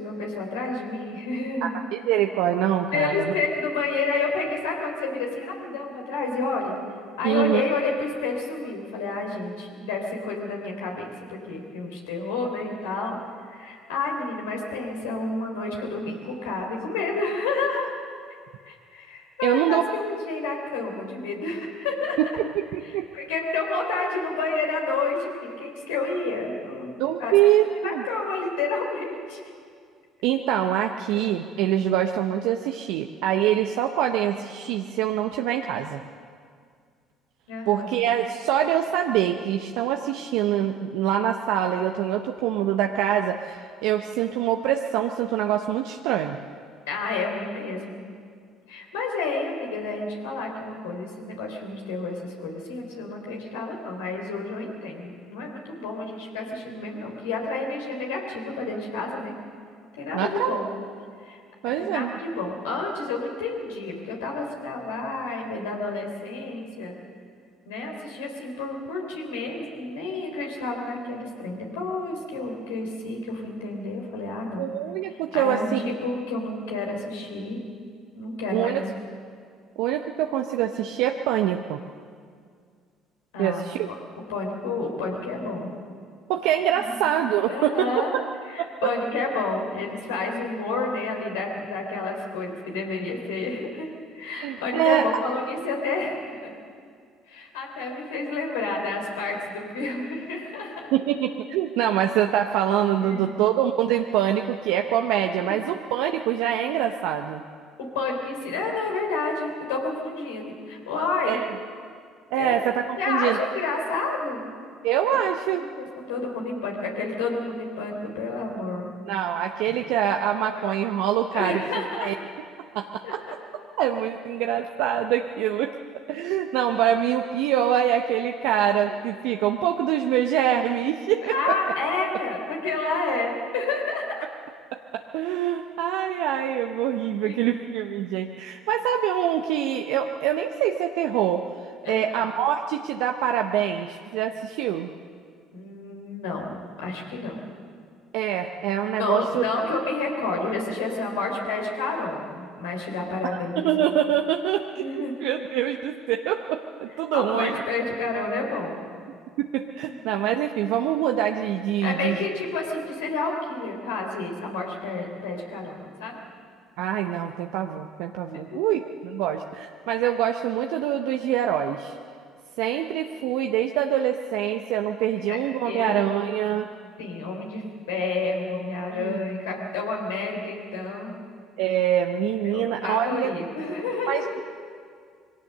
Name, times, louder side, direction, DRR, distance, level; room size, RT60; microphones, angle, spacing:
voice 1, 0.0-1.7 2.9-6.8 7.2-13.2 13.4-17.9 18.6-22.2 22.8-27.3 27.7-29.5 31.1-31.3 37.5-37.9 46.9-48.0 48.7-59.3 60.0-60.7 61.2-61.4 61.8-67.0 67.7-74.7 75.3-77.6 78.1-78.8 83.3-83.6 83.9-84.0 84.3-85.8 86.7-87.0 87.5-88.1 88.5-93.9 94.1-96.5 97.3-100.8 103.0-103.4 105.4-105.6 107.8-111.4 112.4-112.6 113.0-114.5 115.6-118.9 119.6-119.8 120.5-120.7 121.3-122.1 123.0-123.2 131.2-134.1 137.2-137.5 141.8-142.3 145.5-147.4 149.0-153.9 154.8-155.1 157.1-158.9 159.9-160.0 161.8-166.2 168.3-168.8 175.1-175.4 175.6-176.2 176.5-176.7 177.0-181.3 182.4-184.4, left 3 dB, 85° left, 1 dB, 3.7 m, -30 dB
voice 2, 1.6-3.2 7.2-7.6 19.4-19.8 22.2-22.3 22.6-23.0 27.0-28.0 30.2-36.0 37.7-46.4 60.1-60.6 61.6-62.2 74.6-75.9 78.5-78.8 79.8-81.8 83.4-83.9 86.3-88.2 88.8-88.9 94.3-95.0 100.9-107.4 111.3-111.5 112.3-113.4 114.8-115.6 119.1-121.6 122.0-122.1 122.7-123.2 123.8-125.7 126.1-131.6 134.7-141.4 141.9-144.9 148.1-149.4 153.2-157.6 159.4-162.2 166.8-172.0 172.6-176.7 178.9-179.2 181.6-183.3 184.1-184.4, right 11 dB, 75° right, 5 dB, 0.7 m, -25 dB
22.5 x 17.5 x 6.7 m, 2.1 s
hypercardioid pair, 65°, 0 cm